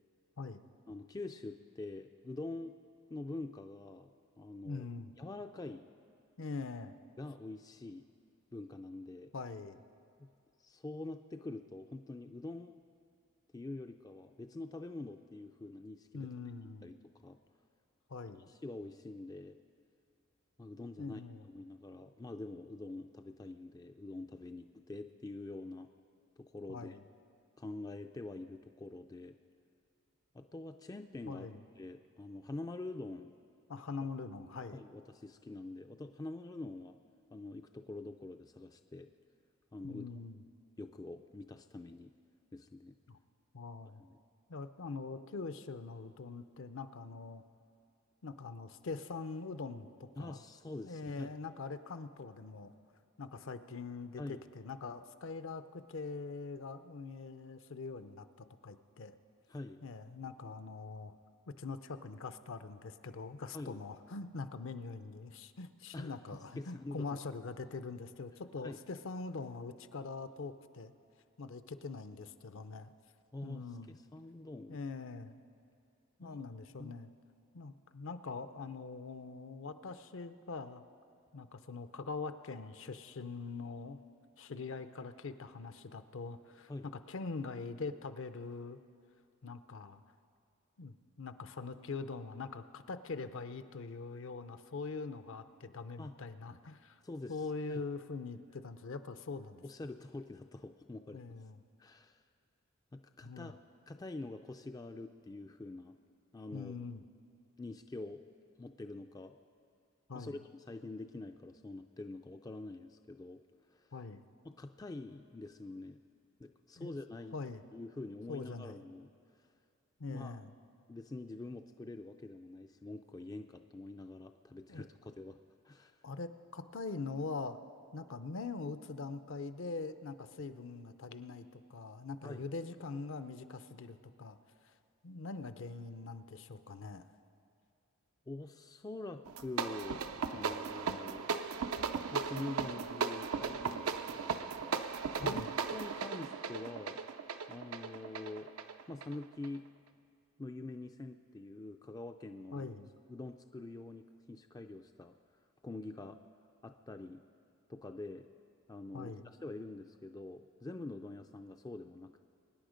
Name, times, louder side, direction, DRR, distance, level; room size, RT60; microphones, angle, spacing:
voice 1, 0.9-2.7 3.1-4.1 4.4-4.9 5.2-5.9 7.2-8.0 8.5-9.3 10.2-10.3 10.6-12.8 13.5-16.3 16.8-17.0 17.2-17.4 18.5-19.6 20.6-21.2 21.5-25.9 26.4-27.0 27.6-29.4 30.3-31.5 31.8-33.3 34.7-37.0 37.3-39.1 39.7-40.0 40.8-42.1 42.5-43.0 43.8-44.2 50.2-51.4 54.2-54.4 59.5-59.8 63.5-63.8 65.9-66.2 66.6-67.2 68.6-68.8 73.3-74.8 76.2-76.4 76.8-77.0 86.7-86.9 96.0-96.1 97.0-97.4 97.7-97.8 99.6-101.2 101.8-102.2 102.9-103.5 103.9-105.9 106.3-106.8 107.6-108.2 108.6-109.3 110.1-113.4 113.7-113.9 114.4-116.0 116.4-117.4 117.7-119.1 120.1-120.4 120.9-124.9 125.2-125.4 125.6-126.0 132.2-132.5 138.3-140.0 140.3-141.3 142.1-144.8 145.2-147.0 147.5-148.5 148.9-149.6 150.4-152.7 153.1-155.1 155.6-156.2 156.6-157.2 157.7-158.3 158.7-159.1 159.4-162.2, left 2 dB, 15° left, 7 dB, 0.3 m, -45 dB
voice 2, 4.6-5.1 6.4-6.9 9.3-9.8 16.1-16.9 18.1-18.5 21.0-21.4 26.7-27.0 31.3-31.6 33.7-34.8 39.8-40.4 43.1-43.2 43.5-44.0 44.5-47.4 48.2-50.4 50.8-52.7 53.2-59.2 59.8-61.1 61.5-70.9 71.4-72.9 73.4-73.9 74.7-75.4 76.2-77.1 77.5-80.8 81.3-84.0 84.4-88.8 89.4-90.0 90.8-97.0 97.3-99.6 101.1-101.6 103.2-103.5 106.5-107.0 110.1-110.4 113.9-114.2 116.8-117.0 117.3-117.6 118.3-118.8 120.0-120.5 124.7-124.9 126.0-127.6 127.9-134.4 134.6-134.7 135.0-137.1 145.2-145.5 152.5-152.9 158.9-159.3, left 4 dB, 60° left, 11 dB, 0.6 m, -43 dB
sound 1, 139.3-149.6, right 5 dB, 85° right, 0.6 m, -37 dB
23.5 x 10.0 x 5.1 m, 2.4 s
head